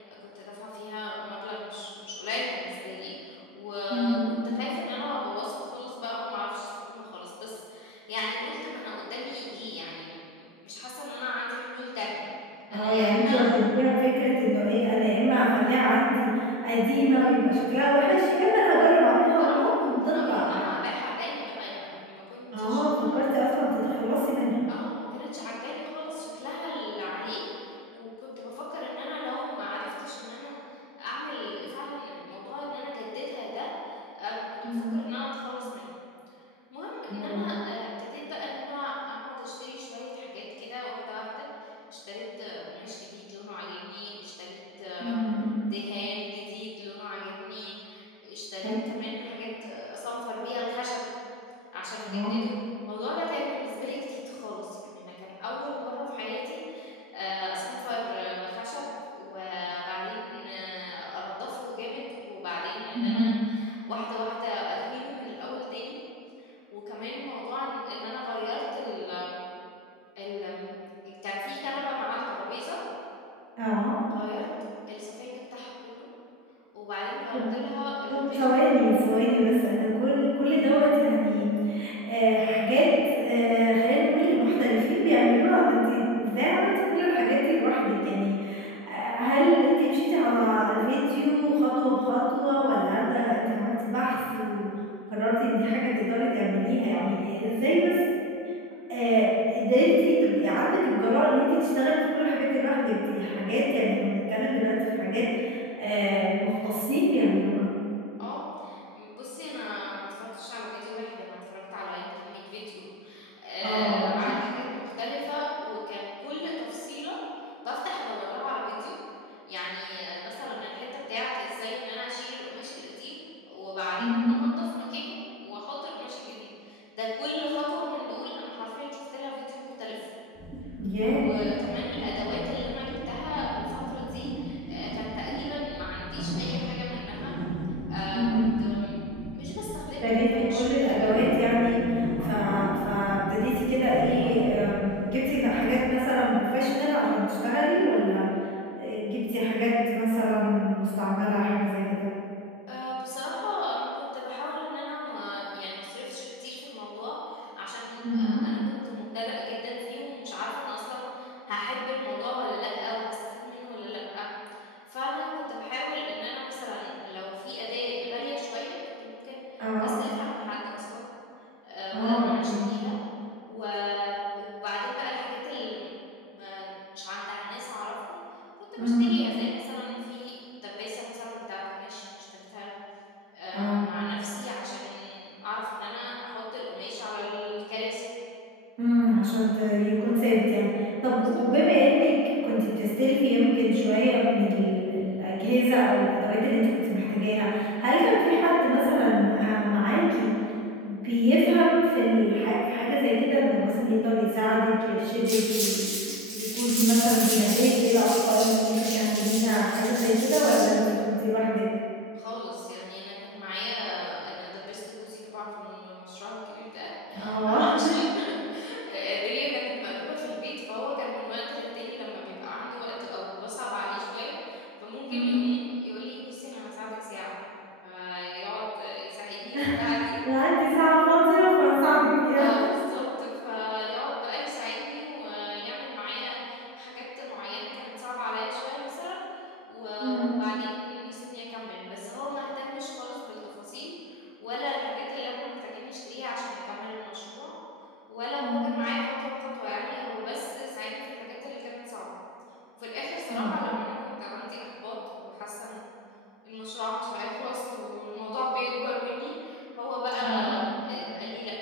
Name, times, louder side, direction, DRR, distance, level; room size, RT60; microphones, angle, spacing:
voice 1, 0.0-13.5 19.4-23.2 24.7-35.9 36.7-45.2 45.7-51.1 51.7-52.5 52.9-66.0 66.4-69.4 70.2-70.7 71.0-72.8 74.1-74.5 74.9-76.1 76.7-78.5 108.2-119.0 119.2-129.9 130.6-130.7 131.0-137.3 137.9-139.1 139.3-140.6 140.9-141.1 152.7-164.3 164.5-171.0 171.6-173.0 173.5-175.9 176.3-178.4 178.7-180.4 180.6-182.7 183.3-188.0 191.2-191.3 212.1-227.3 227.8-230.5 232.4-247.5 248.1-252.1 252.8-255.9 256.4-261.5, left 2 dB, 85° left, -5 dB, 0.6 m, -36 dB
voice 2, 3.9-4.3 12.7-20.6 22.5-24.6 34.6-34.9 37.1-37.5 45.0-45.5 48.6-48.8 52.0-52.3 62.9-63.3 73.6-74.0 77.3-77.5 78.1-94.7 95.1-98.0 98.9-107.7 113.6-114.1 124.0-124.3 130.8-131.3 138.1-138.5 140.0-152.1 158.0-158.5 169.6-169.9 171.9-172.6 178.8-179.1 183.5-183.8 188.8-192.2 192.4-200.3 200.8-211.7 217.1-217.9 225.1-225.4 229.5-229.8 230.2-232.5 240.0-240.3 248.4-248.7 253.3-253.5 260.2-260.5, equal, 80° right, -7 dB, 1.3 m, -24 dB
sound 1, 130.3-145.9, right 1 dB, 20° right, 0.8 m, -35 dB
Crumpling crinkling, 205.2-210.8, right 1 dB, 50° right, 1.4 m, -32 dB
4.4 x 2.3 x 3.4 m, 2.6 s
cardioid pair, 180°, 0 cm